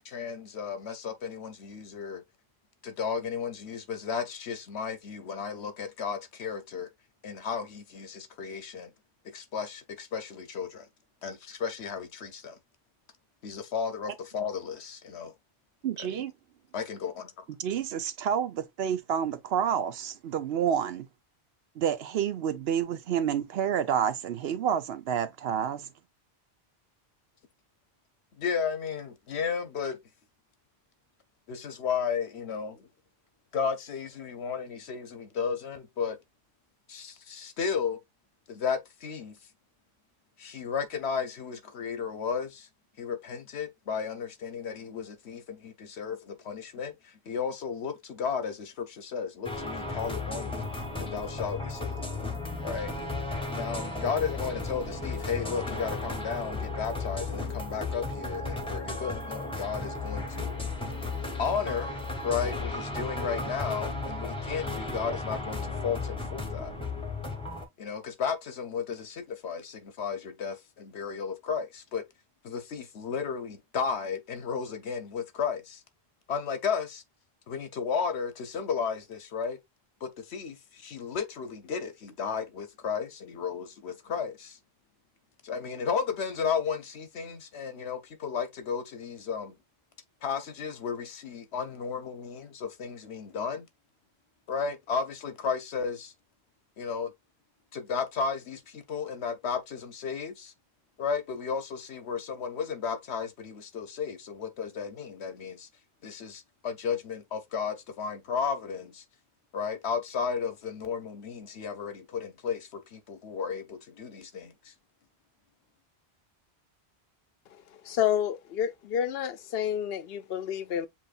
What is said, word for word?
trans uh, mess up anyone's views or to dog anyone's views, but that's just my view when I look at God's character and how he views his creation, especially children, and especially how he treats them. He's the father of the fatherless, you know. Jesus, I can go on. Jesus told the thief on the cross, the one, that he would be with him in paradise, and he wasn't baptized. Yeah, I mean, yeah, but this is why, you know, God saves who he wants and he saves who he doesn't. But still, that thief, he recognized who his creator was. He repented by understanding that he was a thief and he deserved the punishment. He also looked to God, as the scripture says, look to me, call upon me, and thou shalt be saved. Right? Now, God isn't going to tell this thief, hey, look, you got to come down, get baptized, and then come back up here, and then you're good. No, God is going to honor, right, what he's doing right now, and what he can't do, God is not going to fault him for that. You know, because baptism, what does it signify? It signifies your death and burial of Christ. But the thief literally died and rose again with Christ. Unlike us, we need to water to symbolize this, right? But the thief, he literally did it. He died with Christ and he rose with Christ. So, I mean, it all depends on how one sees things. And, you know, people like to go to these um, passages where we see unnormal means of things being done, right? Obviously, Christ says, you know, to baptize these people and that baptism saves, right? But we also see where someone wasn't baptized, but he was still saved. So what does that mean? That means this is a judgment of God's divine providence, right? Outside of the normal means he have already put in place for people who are able to do these things. So you're you're not saying that you believe in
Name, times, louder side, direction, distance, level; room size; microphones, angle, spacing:
voice 1, 0.0-2.2 2.8-6.9 7.2-8.9 9.2-10.9 11.2-12.6 13.4-15.3 16.0-16.2 16.7-17.4 28.4-30.0 31.5-32.9 33.5-36.2 36.9-38.0 38.5-39.4 40.4-42.7 43.0-50.7 51.0-52.0 52.6-53.0 53.5-60.6 61.4-61.9 62.2-66.7 67.8-72.0 72.4-75.8 76.3-77.0 77.5-79.6 80.0-84.6 85.4-89.6 90.2-93.7 94.5-96.1 96.8-97.1 97.7-100.5 101.0-105.7 106.0-109.0 109.5-114.7, left 6 dB, 90° left, 1.2 m, -34 dB
voice 2, 15.8-16.3 17.6-21.1 21.8-25.9, right 8 dB, 75° right, 0.9 m, -29 dB
sound 1, 49.4-67.6, left 3 dB, 5° left, 0.9 m, -34 dB
voice 3, 117.8-120.9, left 9 dB, 70° left, 0.8 m, -29 dB
7.4 x 2.7 x 2.4 m
omnidirectional pair, 1.1 m